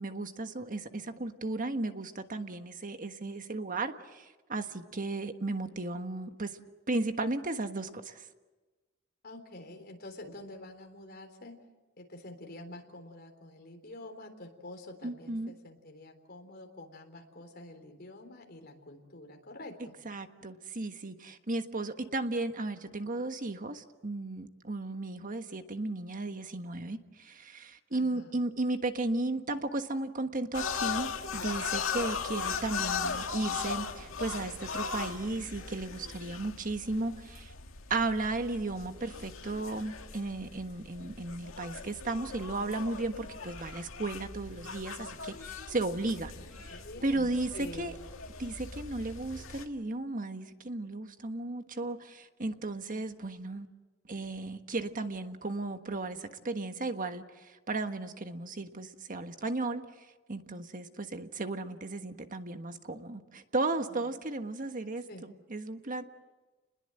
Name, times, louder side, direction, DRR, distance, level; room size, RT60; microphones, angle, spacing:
voice 1, 0.0-6.6 6.9-8.3 15.0-15.5 20.0-37.5 37.9-46.3 47.0-47.9 48.4-53.7 54.1-66.0, right 2 dB, 40° right, 8 dB, 1.4 m, -35 dB
voice 2, 9.2-11.6 12.0-20.0 27.9-28.4 46.3-47.9 63.9-64.1 65.1-65.3, left 1 dB, 50° left, 4 dB, 3.8 m, -47 dB
sound 1, 30.5-49.6, left 5 dB, 75° left, 2.0 m, -39 dB
29.5 x 21.0 x 7.8 m, 1.2 s
head